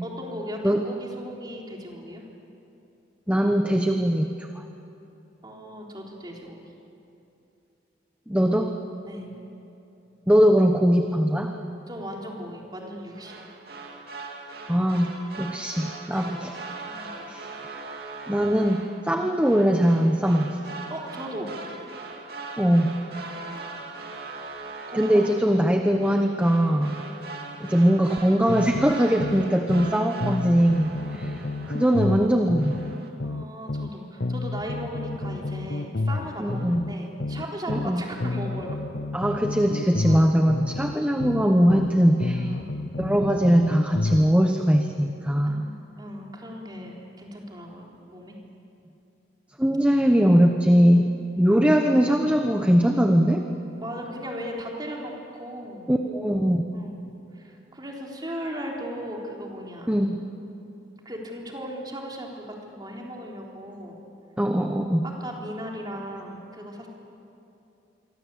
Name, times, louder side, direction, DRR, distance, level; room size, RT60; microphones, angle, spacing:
voice 1, 0.0-2.2 5.4-6.6 9.1-9.3 11.9-13.4 16.9-17.1 20.9-21.5 24.9-25.4 27.0-27.2 29.9-30.1 30.9-31.2 33.2-38.8 40.0-40.6 42.3-42.7 45.4-48.4 53.8-55.9 56.7-57.0 57.3-59.9 61.0-64.0 65.0-66.9, equal, 20° right, -1 dB, 3.8 m, -37 dB
voice 2, 3.3-4.6 8.3-8.7 10.3-11.5 14.7-15.1 15.4-16.6 17.3-17.8 18.3-20.6 22.6-22.9 24.9-27.0 27.6-31.4 31.7-32.7 36.4-36.8 37.7-38.0 39.1-42.5 43.0-45.7 49.6-51.1 51.4-53.4 55.9-56.6 59.9-60.2 64.4-65.0, equal, 5° right, 4 dB, 1.0 m, -21 dB
sound 1, 13.2-32.3 32.6-33.1, right 3 dB, 55° right, 2.7 m, -40 dB
sound 2, 28.5-29.9 30.2-33.9 34.2-37.9 38.2-41.9 42.2-44.3, left 2 dB, 55° left, 0.7 m, -30 dB
27.5 x 24.0 x 8.5 m, 2.8 s
head